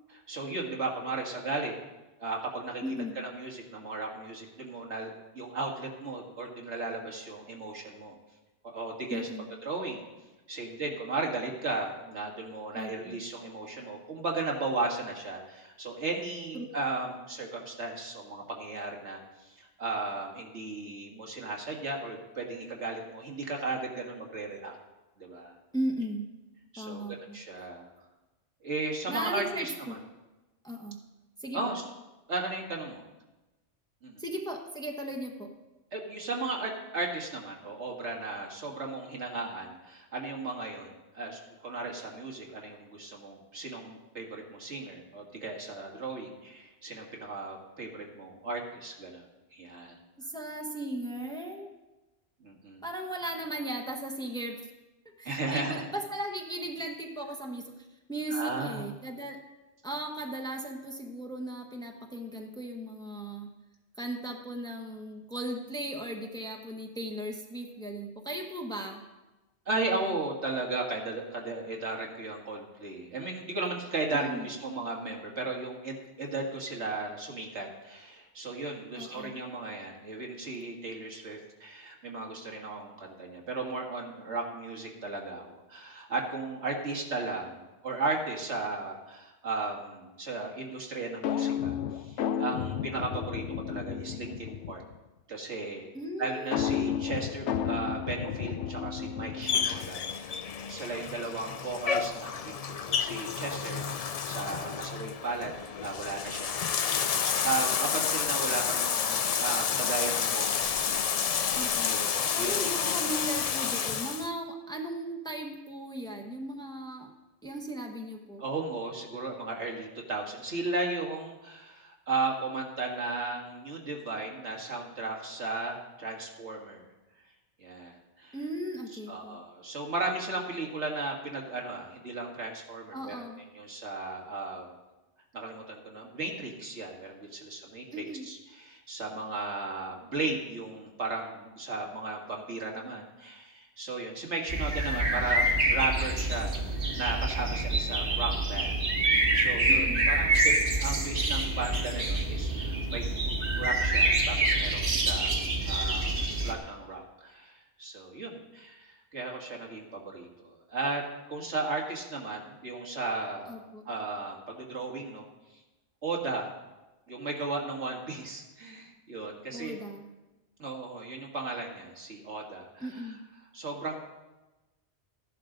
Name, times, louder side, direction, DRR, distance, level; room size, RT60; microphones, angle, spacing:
voice 1, 0.3-1.7 2.2-8.2 8.6-9.3 9.6-10.0 10.5-24.8 25.2-25.5 26.7-27.0 27.3-27.8 28.6-30.0 31.5-31.8 32.3-33.0 34.0-34.2 35.9-49.3 49.5-50.0 52.4-52.8 55.2-55.9 58.3-58.9 69.7-94.8 95.3-95.9 96.2-105.5 105.8-106.6 107.0-112.6 118.4-126.8 127.6-128.4 129.1-133.2 133.5-134.7 135.3-148.8 149.3-161.0 161.3-163.6 163.9-165.2 165.5-165.6 166.0-166.5 167.1-169.8 170.6-173.2 173.5-173.9, right 3 dB, 90° right, -1 dB, 2.1 m, -35 dB
voice 2, 2.8-3.2 9.1-9.5 12.7-13.2 16.5-16.7 25.7-26.3 26.8-27.4 29.1-30.0 30.6-31.0 31.4-31.7 34.2-35.5 50.2-51.7 52.8-54.6 55.2-59.4 59.8-63.5 64.0-69.0 74.1-74.5 78.9-79.4 95.9-96.7 111.5-112.0 112.3-117.1 117.4-118.4 128.3-129.4 132.9-133.4 137.9-138.3 144.9-145.3 149.7-150.1 163.5-163.8 169.5-170.1 172.8-173.2, right 1 dB, 5° left, 1 dB, 1.1 m, -37 dB
Lfo'ing, 91.2-95.0 96.5-100.1, left 9 dB, 90° left, 0.9 m, -32 dB
Bathtub (filling or washing), 99.4-114.3, left 7 dB, 50° left, 0.4 m, -30 dB
sound 1, 144.5-156.5, right 2 dB, 55° right, 1.4 m, -27 dB
14.0 x 11.0 x 3.9 m, 1.1 s
omnidirectional pair, 1.1 m